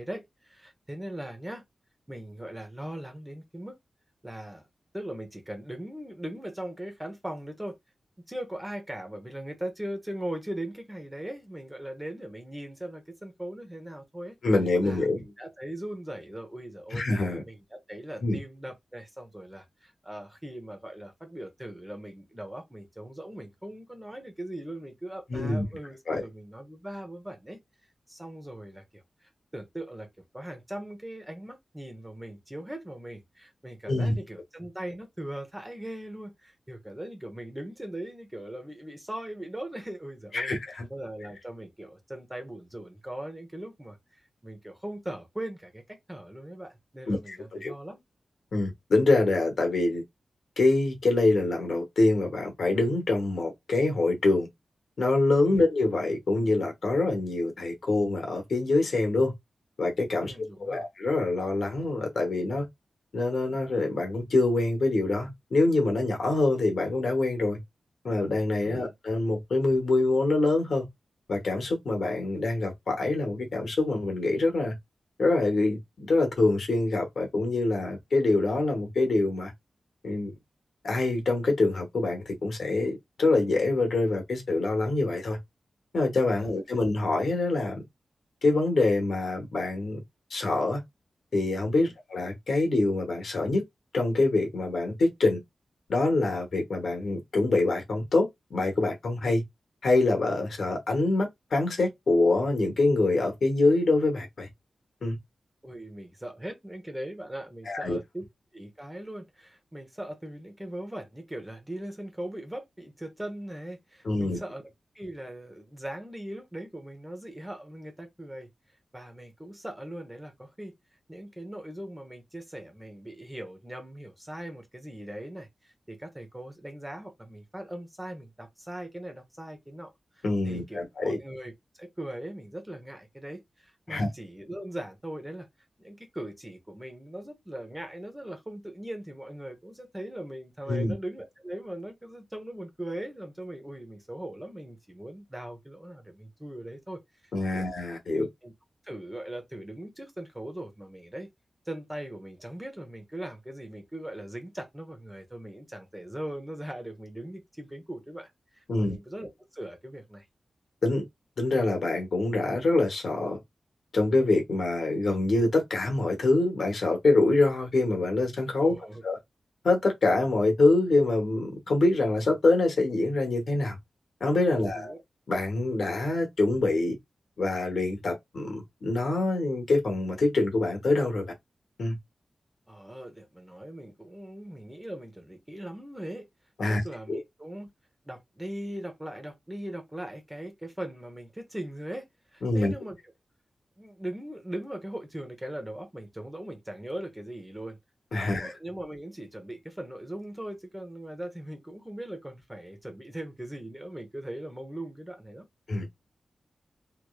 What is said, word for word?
đấy. Thế nên là nhá, mình, gọi là, lo lắng đến cái mức là tức là mình chỉ cần đứng đứng vào trong cái khán phòng đấy thôi, chưa có ai cả, bởi vì là người ta chưa chưa ngồi chưa đến cái ngày đấy ấy. Mình, gọi là, đến để mình nhìn xem là cái sân khấu nó thế nào thôi ấy, Mình hiểu, mình là hiểu. mình đã thấy run rẩy rồi. Ôi giời ôi! Mình đã thấy là Ừm. tim đập này, xong rồi là, ờ, khi mà, gọi là, phát biểu thử là mình đầu óc mình trống rỗng, mình không có nói được cái gì luôn, mình cứ ậm à ậm Ừm, ừ, xong vậy. rồi mình nói vớ va vớ vẩn ấy. Xong rồi là, kiểu, tưởng tượng là, kiểu, có hàng trăm cái ánh mắt nhìn vào mình, chiếu hết vào mình, mình cảm giác như, Ừm. kiểu, chân tay nó thừa thãi ghê luôn, kiểu, cảm giác như, kiểu, mình đứng trên đấy như kiểu là bị bị soi, bị đốt ấy. Ôi giời ơi! Nó là làm cho mình, kiểu, chân tay bủn rủn, có những cái lúc mà mình, kiểu, không thở, quên cả cái cách thở luôn ấy bạn, nên là Mình mình hiểu, đang mình thấy hiểu. lo lắm. Ừm, tính ra là tại vì cái cái đây là lần đầu tiên mà bạn phải đứng trong một cái hội trường nó lớn Ừm. đến như vậy, cũng như là có rất là nhiều thầy cô mà ở phía dưới xem, đúng hông? Và cái cảm Ừm, xúc đúng của bạn rồi. rất là lo lắng là tại vì nó nó nó nó r bạn cũng chưa quen với điều đó. Nếu như mà nó nhỏ hơn thì bạn cũng đã quen rồi, mà đàn này á, Ừm. ờ, một cái mui quy mô nó lớn hơn, và cảm xúc mà bạn đang gặp phải là một cái cảm xúc mà mình nghĩ rất là rất là ghi rất là thường xuyên gặp, và cũng như là cái điều đó là một cái điều mà, ừm, ai trong cái trường hợp của bạn thì cũng sẽ rất là dễ v rơi vào cái sự lo lắng như vậy thôi. Nhưng mà cho bạn Ừm. cho mình hỏi á đó là cái vấn đề mà bạn sợ á, thì hông biết rằng là cái điều mà bạn sợ nhất trong cái việc mà bạn thuyết trình đó là việc mà bạn chuẩn bị bài không tốt, bài của bạn không hay, hay là bạn sợ ánh mắt phán xét của những cái người ở phía dưới đối với bạn vậy? Ừm. Ôi, mình sợ hết những cái đấy bạn ạ, mình À, vậy sợ tiếp tỷ cái luôn. Mình sợ từ những cái vớ vẩn như kiểu là đi lên sân khấu bị vấp, bị trượt chân này, mình Ừm. sợ là khi là dáng đi lúc đấy của mình nó dị hợm, người ta cười. Và mình cũng sợ luôn đấy là có khi những cái nội dung mà mình chia sẻ mình bị hiểu nhầm, hiểu sai một cái gì đấy này, thì các thầy cô sẽ đánh giá, hoặc là mình phát âm sai, mình đọc sai cái này, đọc sai cái nọ, thì, Ừm, ra kiểu, mọi vậy. người sẽ cười ấy, mình rất là ngại cái đấy. Mà chỉ đơn giản thôi, đấy là những cái cử chỉ của mình nó rất là ngại, nó rất là không tự nhiên thì mọi người cũng sẽ thấy là mình thằng này nó Ừm. đứng ở trên đấy mà nó cứ r trông nó buồn cười ấy, làm cho mình, ôi, mình xấu hổ lắm, mình chỉ muốn đào cái lỗ nào để mình chui vào đấy thôi. À, Kiểu, hiểu. mình mình cũng thử, gọi là, thử đứng trước sân khấu rồi mà mình đấy, chân tay của mình chẳng biết là mình cứ làm cái gì, mình cứ, gọi là, dính chặt nó vào người thôi, mình cũng chẳng thể giơ nó ra được, mình đứng như chim cánh cụt ấy bạn. Và Ừm. mình rất là muốn sửa cái việc này. Tính tính ra là bạn cũng đã rất là sợ trong cái việc mà gần như tất cả mọi thứ, bạn sợ cái rủi ro khi mà bạn lên sân khấu, bạn Ồ. sợ hết tất cả mọi thứ khi mà, ừm, không biết rằng là sắp tới nó sẽ diễn ra như thế nào. Hông biết rằng là Đúng đấy. bạn đã chuẩn bị và luyện tập, ừm, nó cái phần mà thuyết trình của bạn tới đâu rồi bạn? Ừm. Ờ, để mà nói mình cũng mình nghĩ là mình chuẩn bị kỹ lắm rồi ấy. À, Tức là hiểu. mình cũng đọc đi đọc lại, đọc đi đọc lại cái cái phần mà mình thuyết trình rồi ấy. Ừm, Thế mình nhưng mà, kiểu, ưm, đứng đứng vào cái hội trường đấy cái là đầu óc mình trống rỗng, mình chẳng nhớ được cái gì luôn. À. Ờ, nhưng mà mình cũng chỉ chuẩn bị cái phần nội dung thôi, chứ còn ngoài ra thì mình cũng không biết là còn phải chuẩn bị thêm cái gì nữa, mình cứ thấy là mông lung cái đoạn này lắm. Ừm.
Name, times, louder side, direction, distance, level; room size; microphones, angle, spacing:
voice 1, 0.0-1.6 2.1-3.8 4.2-4.7 4.9-7.8 8.3-14.3 14.8-17.0 17.4-27.6 28.1-30.1 30.3-40.5 40.9-48.0 55.4-55.6 60.2-60.8 68.6-68.9 86.3-86.8 91.8-91.9 105.6-108.2 108.5-114.7 114.9-118.5 118.9-120.7 121.1-135.5 135.8-147.0 147.5-147.6 148.1-148.5 148.8-151.3 151.7-160.2 168.6-169.0 174.5-175.0 182.7-186.3 186.7-187.7 188.0-192.1 192.3-193.0 193.8-197.8 198.2-205.5, right 1 dB, 10° right, 1.0 m, -40 dB
voice 2, 14.4-15.2 16.9-17.4 18.2-18.4 25.3-25.6 26.1-26.2 33.9-34.1 40.3-40.9 47.1-47.7 48.5-50.0 50.6-54.5 55.0-59.3 59.8-60.3 60.7-62.6 63.1-67.6 68.0-70.8 71.3-74.7 75.2-79.5 80.0-80.3 80.8-85.4 85.9-87.8 88.4-90.0 90.3-90.8 91.3-93.6 93.9-95.4 95.9-99.4 99.8-104.5 105.0-105.2 107.7-108.0 114.0-114.4 130.2-131.2 133.9-134.1 140.7-140.9 147.3-148.3 158.7-159.0 160.8-161.0 161.4-163.4 163.9-168.7 169.0-169.2 169.6-173.8 174.2-174.9 175.3-177.0 177.4-181.3 181.8-182.0 186.6-186.8 187.1-187.2 192.4-192.7 198.1-198.5 205.7-205.9, left 2 dB, 65° left, 1.1 m, -25 dB
3.2 x 3.1 x 2.3 m
wide cardioid pair, 150°, 0 cm